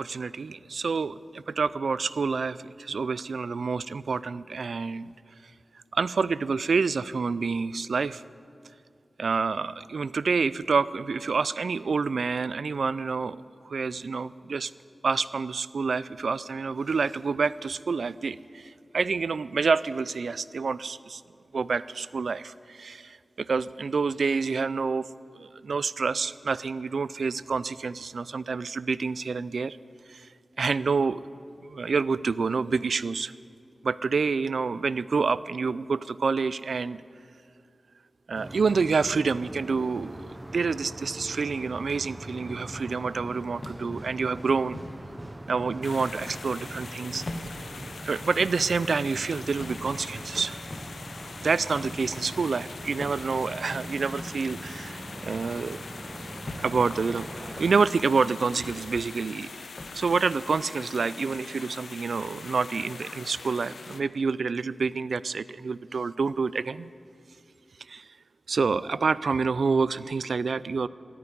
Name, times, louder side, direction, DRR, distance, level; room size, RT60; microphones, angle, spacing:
voice 1, 0.0-5.1 5.9-8.2 9.2-13.4 13.6-14.7 15.0-21.2 21.5-25.1 25.3-29.8 30.1-30.3 30.6-31.2 31.6-33.3 33.8-37.0 38.3-40.3 40.5-44.8 45.5-47.5 48.0-50.6 51.4-55.8 56.6-57.3 57.5-59.5 59.9-66.9 67.9-68.1 68.5-70.9, right 4 dB, 85° right, 17 dB, 0.3 m, -28 dB
sound 1, 38.3-57.8, right 1 dB, 20° right, 0.5 m, -42 dB
Footsteps Wood, 43.6-44.1 44.7-45.0 46.0-46.2 47.2-47.5 48.4-48.6 49.6-49.9 50.7-51.0 51.8-52.0 53.0-53.2 54.1-54.3 55.3-55.5 56.5-56.7 57.5-57.7 58.6-58.9 59.8-60.0, left 1 dB, 40° left, 1.6 m, -40 dB
sound 2, 45.8-64.0, left 4 dB, 90° left, 0.8 m, -43 dB
13.5 x 9.4 x 9.8 m, 2.3 s
wide cardioid pair, 95°, 0 cm